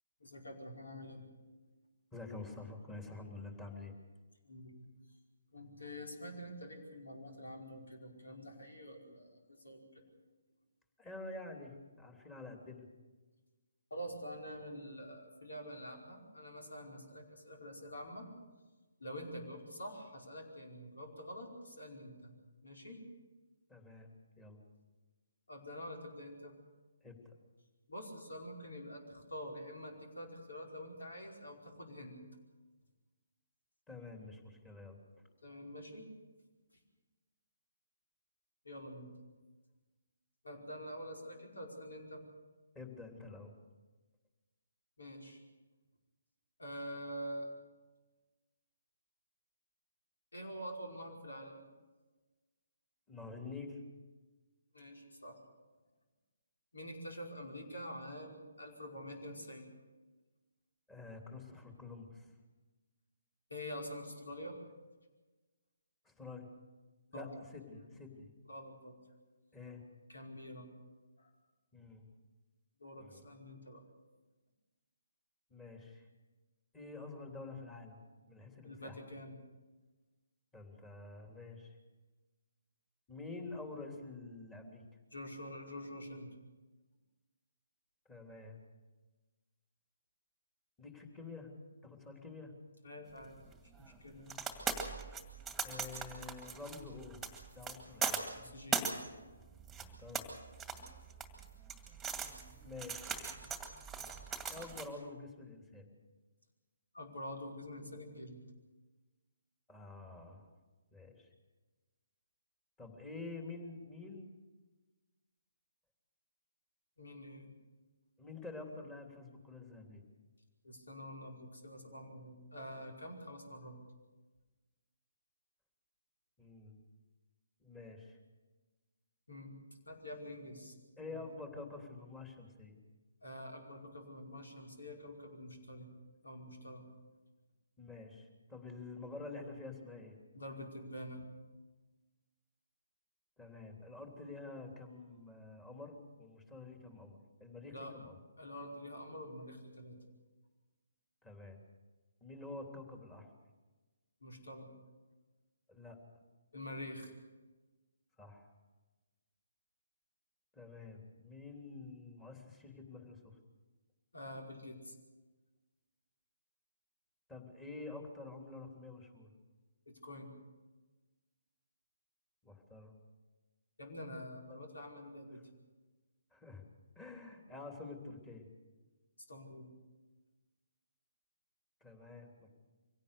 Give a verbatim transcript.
ازيك يا عبد الرحمن عامل ايه؟ ازيك يا مصطفى؟ كويس الحمد لله، انت عامل ايه؟ الحمد لله. كنت سمعت ان انت ليك في المعلومات العامة وكده، الكلام ده حقيقي ولا هزار وكده؟ آه، يعني عارفين على قدنا. خلاص تعالى نعمل آه، في لعبة نلعبها. أنا مثلا هسألك أسئلة في الأسئلة العامة، لو أنت جاوبت صح هسألك تاني، لو جاوبت غلط تسألني أنت. ماشي؟ تمام، يلا أبدأ أنا ولا تبدأ أنت؟ ابدأ. بص، السؤال ممكن يبقى تختار، يا إما أديك ثلاث اختيارات لو أنت عايز، أو تاخد هنت. تمام، مش مشكلة، يلا. تمام ماشي؟ يلا نبدأ. أبدأ أنا الأول أسألك أنت ولا تسألني أنت؟ ابدأ انت الأول. ماشي. آه... إيه هو أطول نهر في العالم؟ نهر النيل. ماشي صح. مين اكتشف أمريكا عام ألف وأربعمائة واثنين وتسعين؟ آه، كريستوفر كولومبوس. إيه هي عاصمة أستراليا؟ استراليا. لا، غلط. سيدني سيدني. غلط غلط. ايه؟ كامبيرا. مم. دورك مم. تسألني أنت بقى. ماشي. ايه أصغر دولة في العالم من حيث المساحة؟ الفاتيكان. ده انت. ماشي. مين أول رئيس لأمريكا؟ جورج جورج واشنطن. تمام. ليك في الكيمياء؟ تاخد سؤال كيمياء. عارف عارف، مش مشكلة. آه، رمز أو ده عنصر ايه؟ أكسجين. طيب. ماشي. إيه أكبر عضو في جسم الإنسان؟ أكبر عضو في جسم الإنسان الجلد. آه. ماشي. طب إيه مين مين مين إيه؟ مين تاني أكتر لاعب فاز بالكرة الذهبية؟ استنى، رونالدو كسبها سبع مرات. آه كم؟ خمس مرات. مم. ماشي. مم. هات لي يا ابني انجز. إيه أكبر كوكب في المجموعة الشمسية؟ آه أكبر كوكب في المجموعة الشمسية كوكب المشتري، أو المشتري. ماشي. طب المجرة اللي إحنا فيها اسمها إيه؟ درب التبانة. تمام. الأرض ليها كم آه، قمر؟ والمشتري ليه كم قمر؟ المريخ ليه لا، كم قمر؟ الأرض ليها قمر والمريخ ليه تلاتة. تمام. مين هو الكوكب الأحمر؟ المشتري. لا. المريخ. صح. تمام. مين مؤسس شركة مايكروسوفت؟ آه بيل جيتس. طب إيه أكتر عملة رقمية مشهورة؟ بيتكوين. محترم. يا ابني أنا المعلومات العامة دي لعبتي. ايه عاصمة تركيا؟ اسطنبول. تمام.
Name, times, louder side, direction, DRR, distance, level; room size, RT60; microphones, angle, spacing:
voice 1, 0.2-1.2 4.4-4.9 5.5-10.0 13.9-18.3 19.0-22.3 22.6-23.0 25.5-26.5 27.9-32.2 35.4-36.1 38.6-39.1 40.4-42.2 45.0-45.4 46.6-47.5 50.3-51.6 54.7-55.4 56.7-59.7 63.5-64.6 67.1-67.3 68.5-69.0 70.1-70.7 71.2-71.3 72.8-73.8 78.6-79.4 85.1-86.3 92.8-93.4 93.8-94.4 98.4-98.9 106.9-108.4 117.0-117.5 120.6-123.8 129.3-129.6 129.8-130.8 131.1-131.2 133.2-135.9 136.2-136.8 140.3-141.3 147.7-147.9 148.4-150.0 154.2-154.7 156.5-157.1 164.1-165.0 169.9-170.3 173.8-175.4 179.3-179.7, equal, 75° left, 1 dB, 5.2 m, -46 dB
voice 2, 2.1-3.9 11.0-12.9 23.7-24.1 24.4-24.6 27.0-27.3 33.9-35.0 42.7-43.5 53.1-53.8 60.9-62.3 66.0-66.5 67.1-68.3 69.5-69.8 71.7-72.1 73.0-73.3 75.5-76.0 76.7-78.0 78.3-79.0 80.5-81.8 83.1-84.8 88.1-88.6 90.8-91.5 91.8-92.5 93.1-93.3 95.5-97.2 97.5-98.2 99.8-100.3 102.6-103.1 104.5-105.9 109.7-110.5 110.9-111.3 112.8-114.3 118.2-120.0 126.4-126.8 127.6-128.2 131.0-132.8 137.8-140.2 143.4-148.2 151.2-151.6 152.2-153.3 155.7-156.0 158.2-158.5 160.5-163.4 167.3-169.3 172.4-172.9 174.5-174.6 176.3-176.6 176.9-178.5 181.8-182.5, left 3 dB, 10° left, 3 dB, 3.3 m, -48 dB
sound 1, 93.2-104.9, right 6 dB, 5° right, 2.1 m, -40 dB
24.5 x 17.0 x 6.8 m, 1.2 s
figure-of-eight pair, 145°, 0 cm